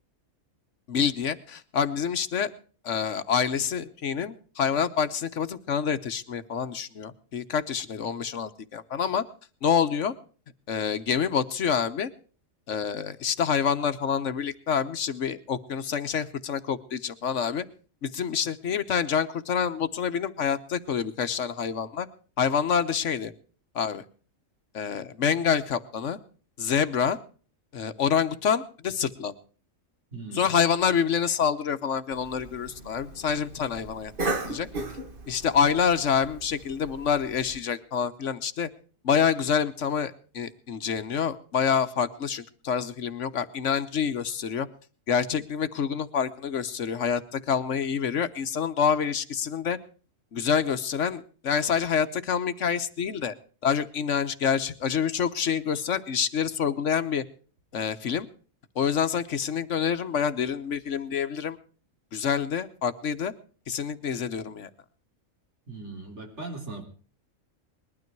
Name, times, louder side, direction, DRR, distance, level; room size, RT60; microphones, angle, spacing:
voice 1, 0.9-2.5 2.8-9.3 9.6-10.1 10.7-12.1 12.7-17.6 18.0-22.1 22.4-23.3 23.7-24.0 24.7-26.2 26.6-27.2 27.7-29.3 30.3-34.1 34.4-34.7 35.3-38.7 39.0-44.7 45.1-49.8 50.3-53.3 53.6-57.2 57.7-58.3 58.7-61.6 62.1-63.3 63.7-64.7, left 7 dB, 60° left, 10 dB, 1.3 m, -27 dB
voice 2, 30.1-30.5 65.7-66.8, right 3 dB, 55° right, 1 dB, 4.2 m, -38 dB
Cough, 32.1-37.6, right 2 dB, 40° right, 1.8 m, -36 dB
21.0 x 12.0 x 4.6 m, 0.41 s
omnidirectional pair, 1.4 m